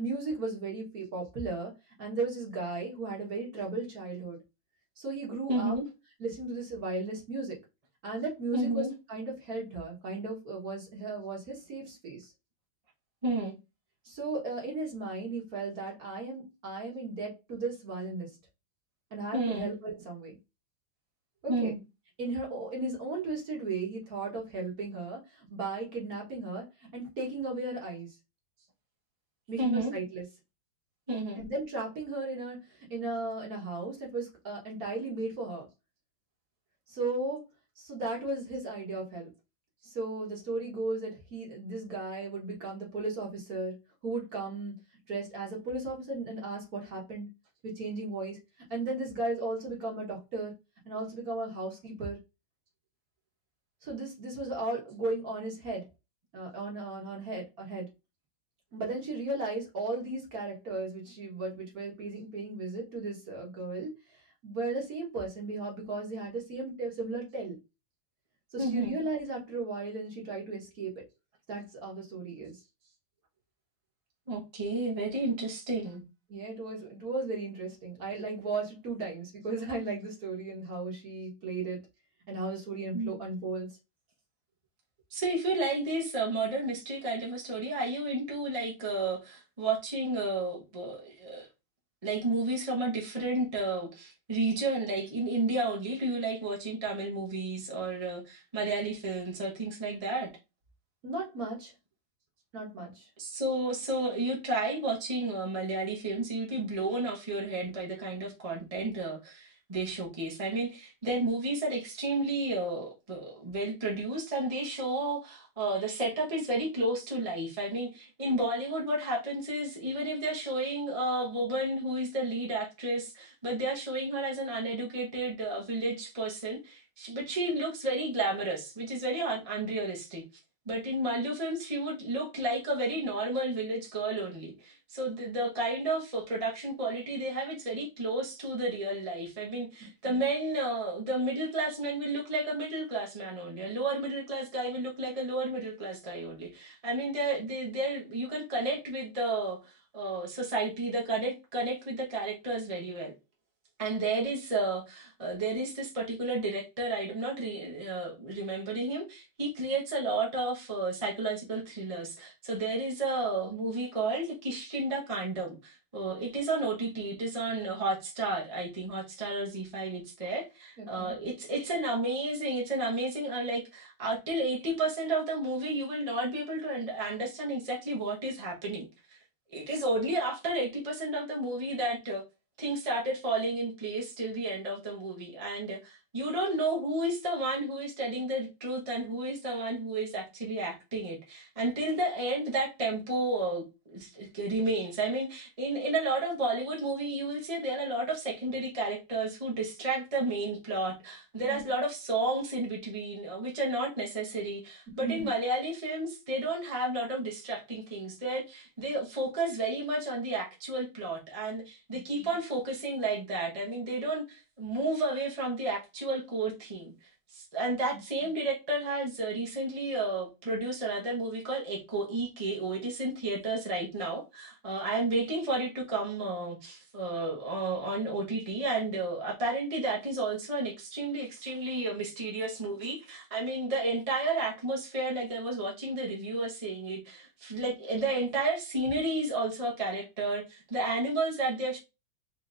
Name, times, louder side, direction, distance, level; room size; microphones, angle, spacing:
voice 1, 0.0-1.7 2.0-4.4 5.0-5.8 6.2-7.6 8.0-12.3 14.0-18.3 19.1-20.4 21.4-21.8 22.2-28.1 29.5-30.2 31.4-35.7 36.9-37.4 37.8-39.3 39.8-43.8 44.0-44.8 45.1-47.3 47.6-48.4 48.7-50.5 50.9-52.2 53.8-55.9 56.3-57.9 58.7-67.6 68.5-71.1 71.5-72.6 76.3-81.8 82.3-83.7 101.0-101.7 102.5-103.1 140.0-140.2 170.8-171.2 201.4-201.6 205.0-205.3 212.2-212.3, right 3 dB, 50° right, 1.7 m, -36 dB
voice 2, 5.5-5.9 8.5-9.0 13.2-13.5 19.3-19.7 21.5-21.8 29.6-29.9 31.1-31.5 68.6-69.0 74.3-76.0 82.9-83.2 85.1-91.5 92.0-100.3 103.2-130.2 130.7-153.1 153.8-179.2 179.5-182.2 182.6-216.9 217.3-241.8, right 2 dB, 25° right, 0.9 m, -32 dB
4.9 x 3.0 x 2.5 m
omnidirectional pair, 2.3 m